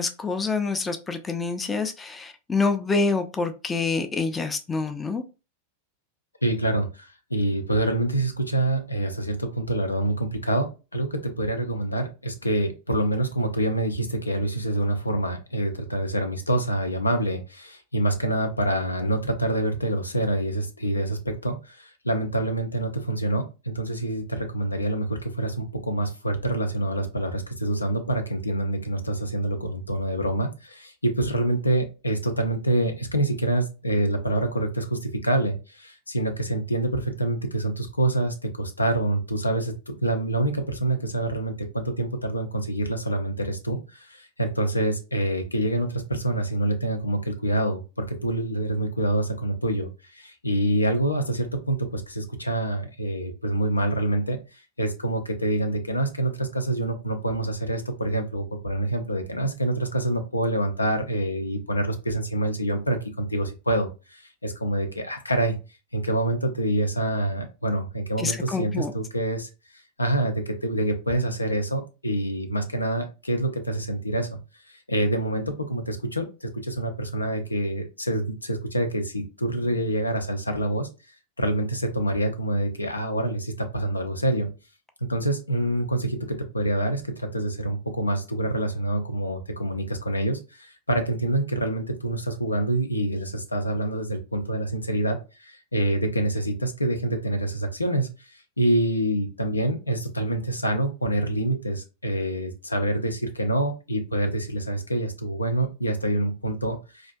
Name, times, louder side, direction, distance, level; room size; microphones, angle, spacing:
voice 1, 0.0-5.2 68.2-68.9, left 4 dB, 15° left, 0.4 m, -27 dB
voice 2, 6.4-54.4 54.8-65.6 65.9-69.5 70.0-74.4 74.7-80.9 81.4-84.5 85.0-107.1, right 1 dB, 80° left, 0.4 m, -26 dB
2.4 x 2.4 x 2.2 m
figure-of-eight pair, 90°, 0 cm